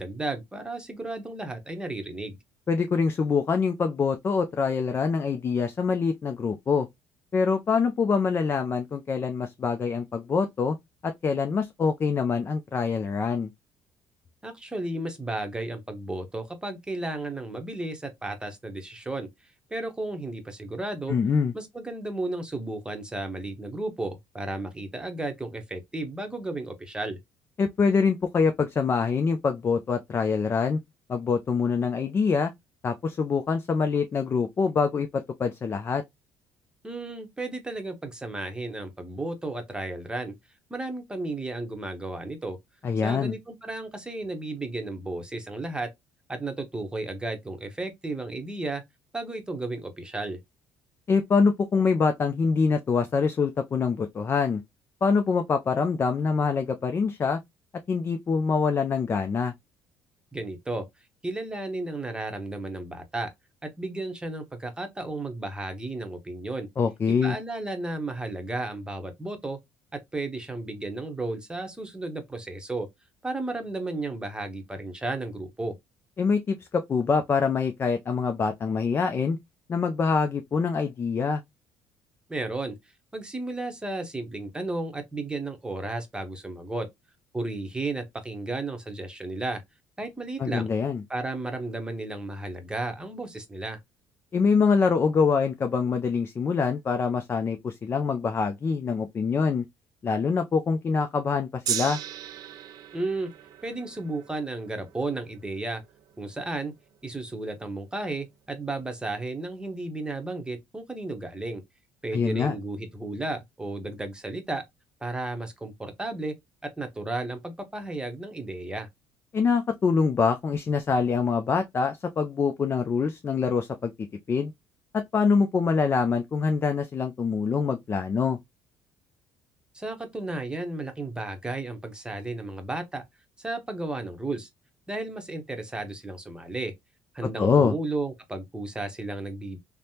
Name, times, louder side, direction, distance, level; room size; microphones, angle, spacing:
voice 1, 0.0-2.4 14.4-19.3 19.7-21.2 21.5-27.2 36.8-40.3 40.7-42.6 43.0-45.9 46.3-48.8 49.1-50.4 60.3-60.8 61.2-63.3 63.6-66.7 67.1-69.6 69.9-72.9 73.2-75.7 82.3-82.8 83.1-86.9 87.3-89.6 90.0-90.7 91.1-93.8 102.9-103.3 103.6-105.8 106.2-106.7 107.0-111.6 112.0-114.6 115.0-116.3 116.6-118.9 129.7-133.0 133.4-134.5 134.9-136.7 137.1-139.6, right 2 dB, 10° right, 0.8 m, -33 dB
voice 2, 2.7-6.9 7.3-10.8 11.0-13.5 21.1-21.5 27.6-30.8 31.1-32.5 32.8-36.0 42.8-43.3 51.1-54.6 55.0-57.4 57.9-59.5 66.8-67.4 76.2-79.4 79.7-81.4 90.4-91.0 94.3-99.6 100.0-102.0 112.1-112.6 119.3-124.5 124.9-128.4 137.4-137.7, left 5 dB, 35° left, 0.4 m, -25 dB
Gong, 101.7-108.0 108.8-108.9, right 10 dB, 60° right, 0.4 m, -38 dB
3.2 x 2.1 x 2.7 m
supercardioid pair, 80°, 7 cm